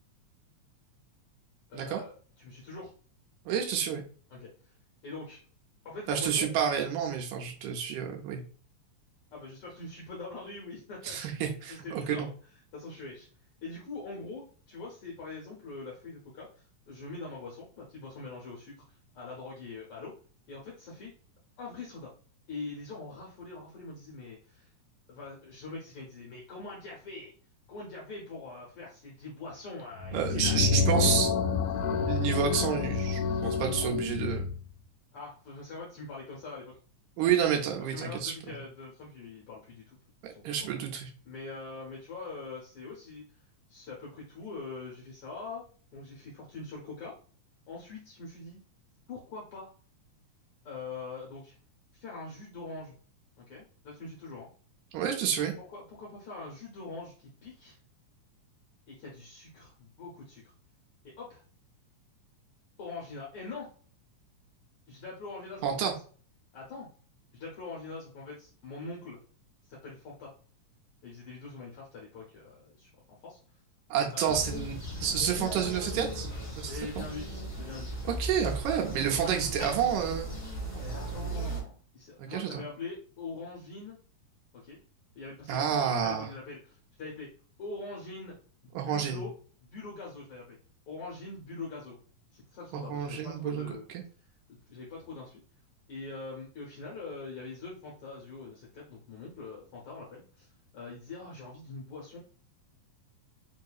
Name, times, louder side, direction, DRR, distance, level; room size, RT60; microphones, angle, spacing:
voice 1, 1.7-2.9 4.3-4.5 5.0-5.4 5.8-6.5 9.3-11.4 11.7-12.3 12.7-13.3 13.6-20.1 20.5-21.1 21.6-22.1 22.5-24.7 25.1-27.3 27.7-30.9 35.1-36.8 37.8-40.0 40.3-40.4 41.2-43.2 43.7-45.6 45.9-47.1 47.7-48.6 49.1-49.7 50.6-51.5 51.9-53.0 53.4-54.5 55.6-57.8 58.9-60.5 61.0-61.4 62.8-63.7 64.9-65.9 66.5-66.9 67.3-69.2 69.7-70.3 71.0-73.4 74.1-74.4 74.9-75.1 76.5-78.0 79.1-79.4 80.4-84.0 84.5-84.8 85.1-87.3 87.6-88.4 88.6-89.3 89.6-90.6 90.9-92.0 92.3-93.8 94.7-95.4 95.9-100.5 100.7-102.2, left 3 dB, 65° left, -4 dB, 1.4 m, -43 dB
voice 2, 3.5-4.0 6.1-8.4 11.0-12.3 30.1-31.3 31.9-34.4 37.2-38.3 40.4-41.1 54.9-55.5 65.6-65.9 73.9-76.3 76.6-77.1 78.1-80.3 80.8-80.9 81.1-81.2 82.2-82.6 85.5-86.3 88.8-89.2 92.7-94.0, right 8 dB, 85° right, 2 dB, 2.2 m, -30 dB
sound 1, 30.0-34.6, left 5 dB, 80° left, 1.6 m, -28 dB
sound 2, 74.3-81.6, right 1 dB, 10° left, 0.7 m, -37 dB
4.7 x 2.7 x 2.4 m, 0.41 s
omnidirectional pair, 3.5 m